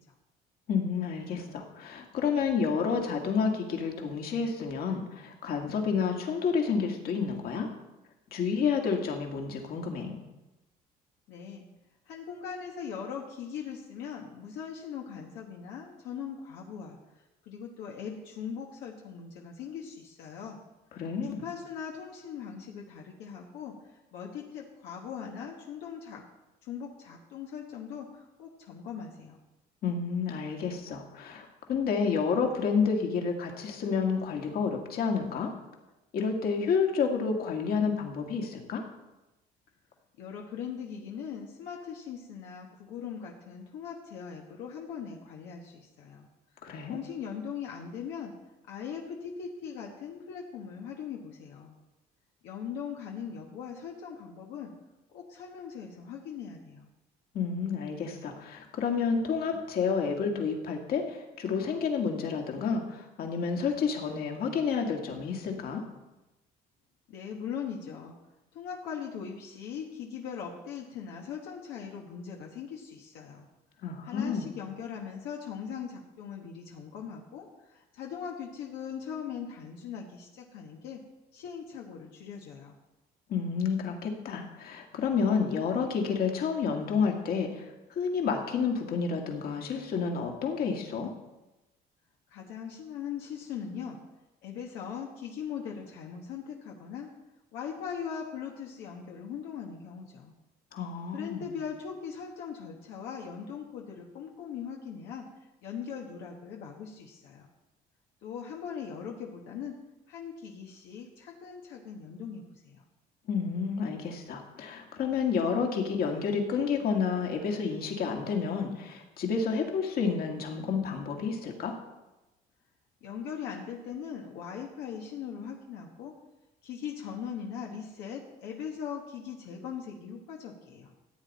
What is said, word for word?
음, 알겠어. 그러면 여러 자동화 기기를 동시에 쓰면 간섭이나 충돌이 생길 수도 있는 거야? 주의해야 될 점이 뭔지 궁금해. 네. 한 공간에서 여러 기기를 쓰면 무선 신호 간섭이나 전원 과부하, 그리고 또 앱 중복 설정 문제가 생길 수 있어요. 그래. 주파수나 통신 방식을 다르게 하고 멀티탭 과부하나 중동 작, 중복 작동 설정도 꼭 점검하세요. 음, 알겠어. 근데 여러 브랜드 기기를 같이 쓰면 관리가 어렵지 않을까? 이럴 때 효율적으로 관리하는 방법이 있을까? 여러 브랜드 기기는 스마트 싱스나 구글홈 같은 통합 제어 앱으로 한 번에 관리할 수 있어요. 그래. 공식 연동이 안 되면 아이에프티티티 같은 플랫폼을 활용해 보세요. 연동 가능 여부와 설정 방법은 꼭 설명서에서 확인해야 돼요. 음, 알겠어. 그러면 통합 제어 앱을 도입할 때 주로 생기는 문제라든가 아니면 설치 전에 확인해야 될 점이 있을까? 네, 물론이죠. 통합 관리 도입 시 기기별 업데이트나 설정 차이로 문제가 생길 수 있어요. 아하. 하나씩 연결하면서 정상 작동을 미리 점검하고 자동화 규칙은 처음엔 단순하게 시작하는 게 시행착오를 줄여줘요. 음, 그렇겠다. 그러면 여러 기기를 처음 연동할 때 흔히 막히는 부분이라든가 실수는 어떤 게 있어? 가장 심한 실수는요, 앱에서 기기 모델을 잘못 선택하거나 와이파이와 블루투스 연결을 혼동하는 경우죠. 아. 브랜드별 초기 설정 절차와 연동 코드를 꼼꼼히 확인해야 연결 누락을 막을 수 있어요. 또 한 번에 여러 개보다는 한 기기씩 차근차근 연동해 보세요. 음, 알겠어. 그러면 여러 기기 연결이 끊기거나 앱에서 인식이 안 되면 집에서 해볼 수 있는 점검 방법이 있을까? 연결이 안 될 때는 와이파이 신호를 확인하고 기기 전원이나 리셋, 앱에서 기기 재검색이 효과적이에요.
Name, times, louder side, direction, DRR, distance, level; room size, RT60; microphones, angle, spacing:
voice 1, 0.7-7.7 8.3-10.2 20.9-21.4 29.8-35.5 36.1-38.8 46.6-47.0 57.3-65.8 73.8-74.5 83.3-91.1 100.7-101.6 113.3-121.8, left 5 dB, 65° left, 2 dB, 2.0 m, -30 dB
voice 2, 11.3-11.7 12.1-17.0 17.4-20.6 21.3-26.2 26.6-29.4 40.2-46.3 46.9-48.3 48.7-51.7 52.4-54.7 55.1-56.9 67.1-68.1 68.5-73.5 74.0-81.0 81.3-82.8 92.3-94.0 94.4-97.1 97.5-100.3 101.1-105.3 105.6-107.5 108.2-109.8 110.1-112.8 123.0-126.1 126.6-130.9, left 7 dB, 90° left, -1 dB, 1.4 m, -40 dB
14.5 x 8.6 x 4.2 m, 1.0 s
cardioid pair, 110°, 17 cm